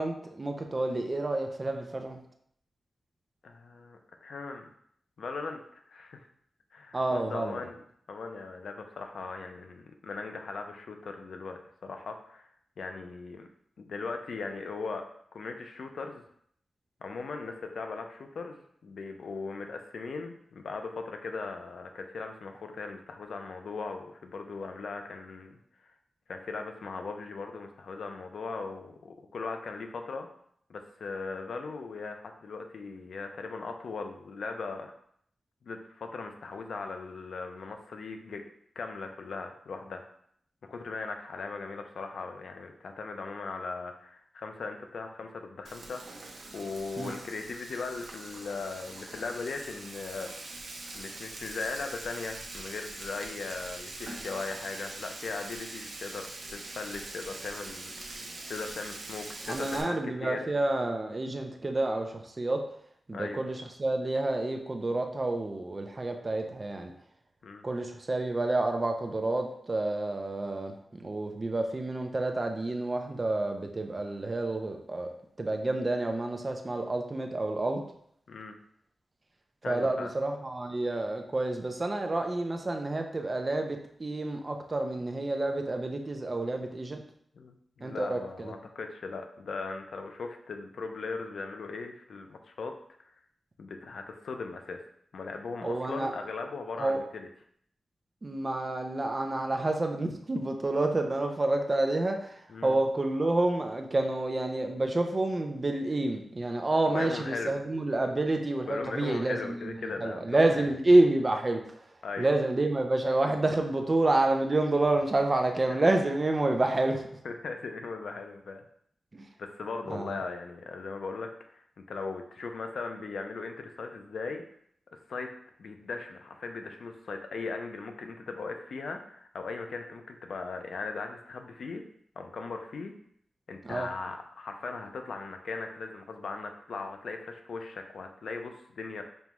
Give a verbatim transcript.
انت ممكن تقول لي ايه رأيك في لعبة فالورانت؟ آه، أهم فالورانت. اه، بص، فالورانت. عموما عموما يا لعبة بصراحة، يعني من من أنجح ألعاب الشوتر دلوقتي الصراحة. يعني دلوقتي يعني هو كوميونيتي الشوترز عموما، الناس اللي بتلعب ألعاب شوترز بيبقوا متقسمين. بعد فترة كده كانت في لعبة اسمها فورت هي اللي مستحوذة على الموضوع، وفي برضه قبلها كان كان في لعبة اسمها بابجي برضه مستحوذة على الموضوع، و- وكل واحد كان ليه فترة. بس آه، فالو هي لحد دلوقتي هي تقريبا أطول لعبة فضلت فترة مستحوذة على المنصة دي ج- كاملة كلها لوحدها، من كتر ما هي ناجحة. لعبة جميلة بصراحة، يعني بتعتمد عموما على خمسة، أنت بتلعب خمسة ضد خمسة. والكرياتيفيتي بقى اللي في ال- اللي في اللعبة ديت إن مش مش مش زي أي لعبة تانية من غير أي يوتيلتي أو أي حاجة. لأ، فيها ابيليتيز تقدر تتفلت، تقدر تعمل تقدر تعمل سموك، تقدر انا تعمل عارف حاجات بيبقى كتير. فيها ايجنت كده او شخصيات. ده أيوة. كل شخصية ليها ايه قدراتها والحاجة بتاعتها يعني. مم. كل شخصية بيبقى ليها أربع قدرات، آه، وبيبقى فيه منهم تلاتة عاديين، واحدة بتبقى اللي هي ال- آه، بتبقى الجامدة يعني، أو بمعنى صح اسمها الألتيميت أو الألت. مم. أيوة فلا فعلا. بصراحة هي كويس، بس أنا رأيي مثلا إن هي بتبقى لعبة ايم أكتر من إن هي لعبة ابيليتيز أو لعبة ايجنت. أنت إيه لا، رأيك في ما ما كده؟ اعتقدش. لا، ده انت لو شفت البرو بلايرز بيعملوا ايه في الماتشات بت... هتتصدم اساسا. هما لعبهم هو اصلا أنا اغلبه عباره عن هو يوتيليتي. ما لا انا على حسب البطولات اللي انا اتفرجت عليها، امم. هو كلهم كانوا يعني بشوفهم بالايم يعني. اه هو ماشي، ايمون حلو. بيستخدموا الابيليتي والحاجة، كلهم طبيعي ايمونهم لازم حلو كده الايم كده، يبقى حلو، ده لازم طبيعي. الايم يبقى حلو. ايوه. لازم ليه ما يبقاش واحد داخل بطولة على مليون دولار مش عارف على كام، لازم ايمه يبقى حلو. لازم ايمون يبقى حلو فعلا. بس برضه والله آه. يعني زي ما بقول لك، انت لو تشوف مثلا بيعملوا انتري سايت ازاي، السايت بيتدشمل حرفيا، بيدشملوا السايت. اي انجل ممكن انت تبقى واقف فيها، او اي مكان انت ممكن تبقى يعني قاعد مستخبي فيه او مكمر فيه، انت اه. حرفيا هتطلع من مكانك لازم غصب عنك تطلع، وهتلاقي فلاش في وشك، وهتلاقي بص دنيا.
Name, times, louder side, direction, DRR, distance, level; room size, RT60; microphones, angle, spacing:
voice 1, 0.0-2.2 6.9-7.6 47.0-47.1 59.5-62.6 63.1-66.9 67.6-70.7 71.0-75.1 75.4-77.8 79.7-87.0 87.8-88.2 95.6-96.1 96.8-97.0 98.2-102.3 102.6-111.6 112.2-117.0 119.1-119.2 119.9-120.2 133.6-133.9, right 2 dB, 25° right, 4 dB, 0.4 m, -28 dB
voice 2, 3.4-4.7 5.2-5.6 5.9-6.3 6.7-7.8 8.1-12.5 12.8-13.5 13.8-15.1 15.3-16.2 17.0-25.6 26.3-30.3 30.7-34.9 35.6-38.4 38.8-40.0 40.6-46.0 46.5-50.3 50.9-60.4 63.1-63.4 67.4-67.6 78.3-78.5 79.6-80.1 87.3-92.7 93.6-94.8 95.1-97.3 102.5-102.8 106.9-107.5 108.7-110.7 112.0-112.3 115.7-115.9 117.2-118.6 119.4-121.6 121.9-124.4 125.1-125.3 125.6-131.8 132.2-132.9 133.5-139.0, left 4 dB, 80° left, 5 dB, 0.4 m, -38 dB
Frying (food), 45.6-59.8, right 2 dB, 70° right, 0.6 m, -43 dB
5.2 x 2.2 x 3.0 m, 0.66 s
wide cardioid pair, 170°, 0 cm